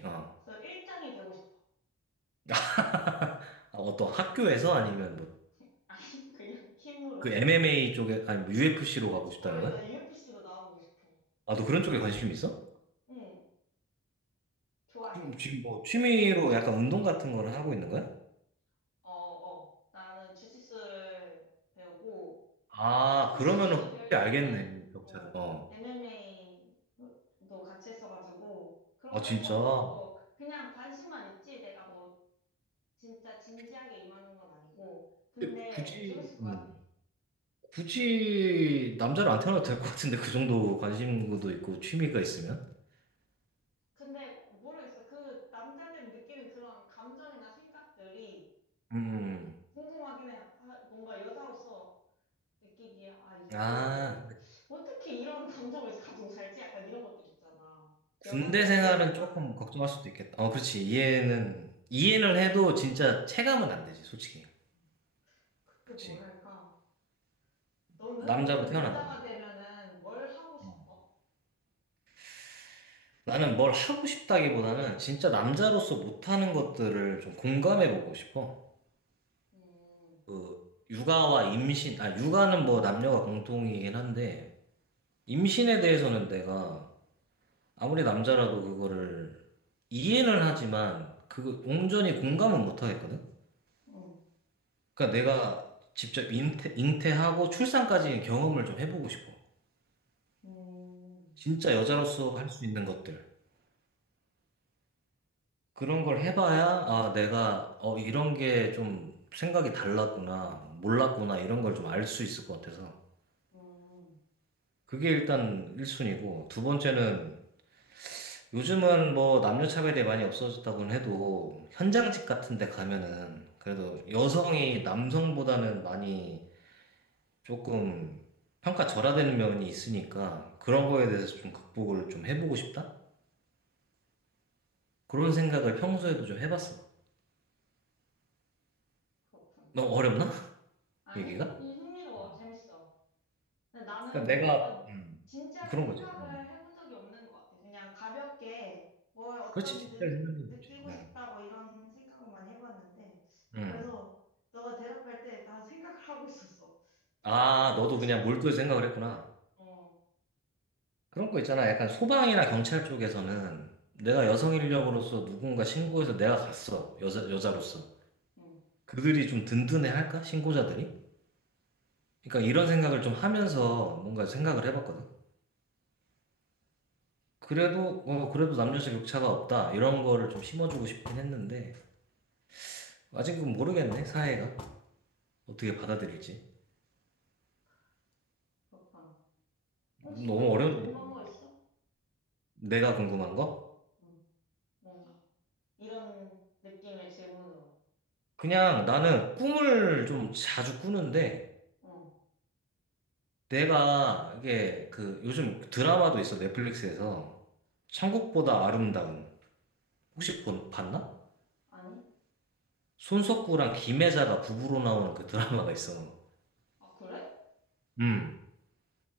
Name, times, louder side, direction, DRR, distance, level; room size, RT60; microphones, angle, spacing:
voice 1, 0.5-1.6 5.9-7.4 8.6-8.9 9.4-11.1 13.1-13.4 14.9-15.3 19.0-19.6 19.9-21.4 21.7-22.4 23.1-24.7 25.0-26.6 27.0-27.1 27.4-28.7 29.0-30.1 30.4-32.1 33.0-35.0 35.3-36.6 44.0-48.4 49.7-51.9 52.8-57.9 58.2-59.6 64.7-64.8 65.3-65.4 65.9-66.7 68.0-71.0 79.5-80.2 93.9-94.1 100.4-101.4 101.9-102.3 113.5-114.1 139.3-139.7 141.1-142.8 143.7-144.8 145.3-148.8 149.1-150.1 150.5-154.1 154.5-158.4 159.6-159.9 164.0-164.2 168.4-168.6 188.9-189.1 190.0-191.5 194.0-194.2 194.8-195.2 195.8-196.4 196.6-197.7 201.8-202.1 211.7-212.0 216.8-217.3, left 2 dB, 85° left, -7 dB, 1.6 m, -46 dB
voice 2, 2.5-5.3 7.2-9.7 11.5-12.5 15.0-18.1 22.7-23.8 24.1-24.8 25.1-25.6 29.1-29.8 35.7-36.6 37.7-42.6 48.9-49.5 53.5-54.1 58.3-60.0 60.4-64.4 68.2-68.9 72.2-72.9 73.3-78.5 80.3-80.6 80.9-84.5 85.3-86.9 87.8-89.3 89.9-93.2 95.0-95.6 96.0-99.3 101.4-103.2 105.8-112.9 114.9-117.3 117.9-126.4 127.5-128.2 128.6-132.9 135.1-136.8 139.7-140.4 141.2-141.5 144.1-144.6 144.9-145.0 145.7-146.3 150.0-150.5 150.9-151.0 153.5-153.8 157.2-159.2 161.2-163.7 164.0-167.8 168.9-170.9 172.2-175.0 177.4-181.7 182.5-184.5 185.6-186.4 190.1-190.8 192.6-193.5 198.4-201.4 203.5-207.3 207.9-209.3 210.2-211.0 213.0-216.1 218.0-218.3, right 3 dB, 45° right, 4 dB, 0.6 m, -29 dB
Wall Bang, 180.3-181.3 183.9-184.8, left 2 dB, 25° left, 0.5 m, -45 dB
7.5 x 3.5 x 4.5 m, 0.71 s
head